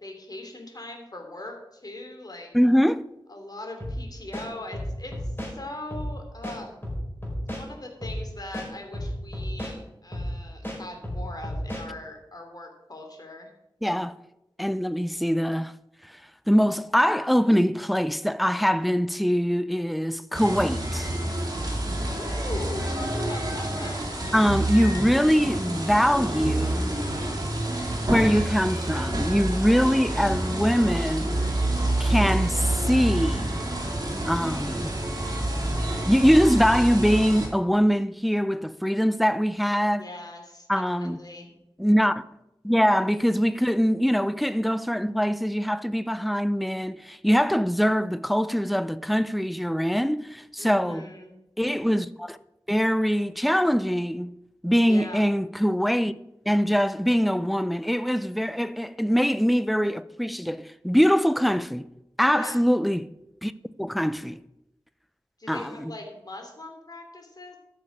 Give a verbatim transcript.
vacation time for work too, like Mhm. a lot of P T O. It's it's so uh, one of the things that I wish we uh, had more of in our our work culture. Yeah. And let me see the the most eye-opening place that I have been to is Kuwait. Um, you really value where you come from. You really, as women, can see. Um, you, you just value being a woman here with the freedoms that we have. Yes, Um, definitely. not, yeah, because we couldn't, you know, we couldn't go certain places. You have to be behind men. You have to observe the cultures of the countries you're in. So Hmm. it was very challenging being Yeah. in Kuwait and just being a woman. It was very, it, it it made me very appreciative. Beautiful country, absolutely beautiful country. Do they have Um, like Muslim practices?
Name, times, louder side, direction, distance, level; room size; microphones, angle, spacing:
voice 1, 0.0-2.5 3.3-6.7 7.5-13.5 22.0-24.1 39.8-41.5 50.6-51.3 54.9-55.2 62.3-62.6 65.4-67.6, left 1 dB, 50° left, 2.8 m, -40 dB
voice 2, 2.5-3.1 13.8-14.1 14.6-15.7 16.5-21.1 24.3-27.0 28.1-31.4 32.0-33.6 34.2-34.9 36.1-40.1 40.7-41.2 41.8-42.2 42.6-51.1 51.6-52.4 52.7-54.3 54.6-56.1 56.5-61.9 62.2-63.1 63.4-63.5 63.8-64.4 65.5-65.9, equal, ahead, 0.5 m, -23 dB
sound 1, 3.8-4.0 4.3-5.5 5.9-6.1 6.4-7.6 8.0-8.2 8.5-9.8 10.1-10.3 10.6-11.9, left 1 dB, 25° left, 5.1 m, -32 dB
Rain and Street Noise in Centro Habana - Nighttime, 20.3-37.5, right 1 dB, 45° right, 3.0 m, -28 dB
14.0 x 6.7 x 5.0 m
wide cardioid pair, 55°, 9 cm